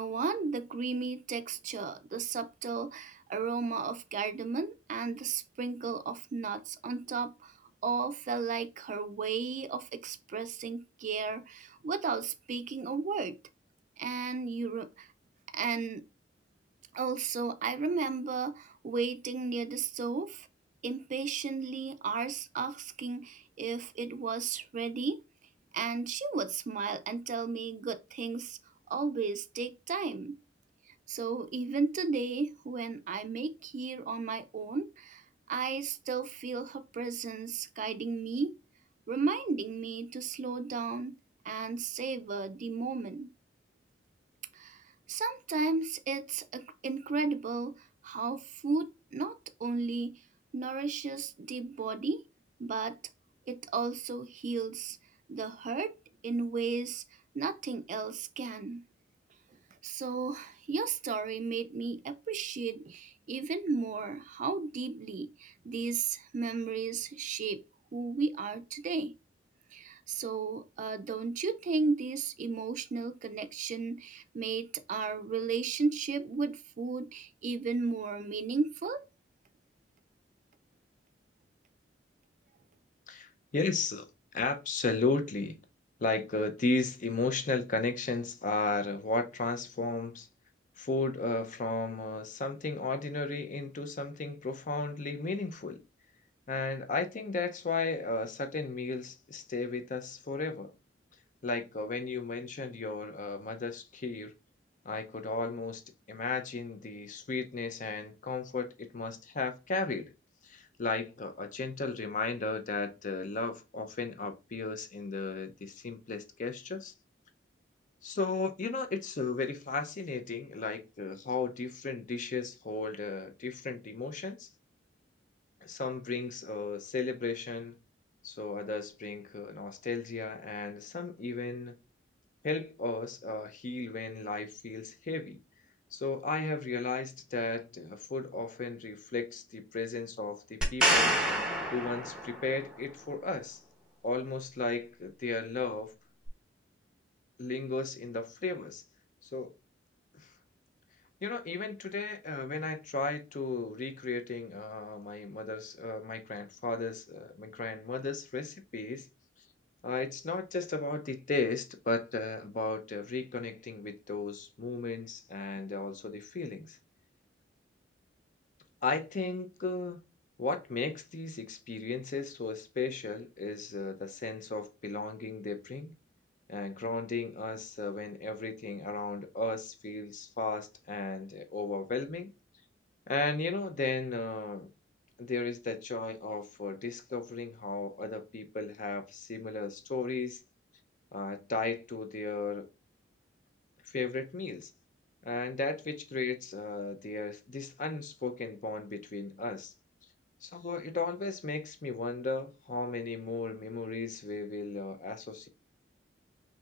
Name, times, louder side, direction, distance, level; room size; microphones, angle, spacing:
voice 1, 0.0-7.5 7.8-13.4 14.0-15.1 15.5-16.1 16.9-20.5 20.8-25.2 25.7-28.6 28.9-30.4 31.1-38.5 39.1-41.2 41.4-43.3 44.5-50.2 50.5-52.2 52.6-53.0 53.5-55.0 55.3-55.9 56.2-57.0 57.3-58.8 59.8-67.6 67.9-69.1 69.7-79.0, right 4 dB, 45° right, 0.3 m, -34 dB
voice 2, 83.1-84.1 84.3-85.6 86.0-90.3 90.8-95.8 96.5-100.7 101.4-104.3 104.8-105.8 106.1-110.1 110.4-116.9 118.0-124.5 125.6-127.8 128.2-131.7 132.4-135.4 135.9-141.2 141.7-143.6 144.0-145.9 147.4-148.8 149.2-149.5 150.2-150.3 151.2-159.1 159.8-166.8 168.8-170.0 170.4-175.9 176.5-182.3 183.1-184.7 185.2-190.4 191.1-192.7 193.9-194.7 195.2-199.7 200.4-205.5, left 3 dB, 45° left, 0.6 m, -35 dB
sound 1, 140.6-142.6 146.3-146.4, right 1 dB, 5° right, 0.8 m, -28 dB
5.6 x 2.7 x 2.4 m
head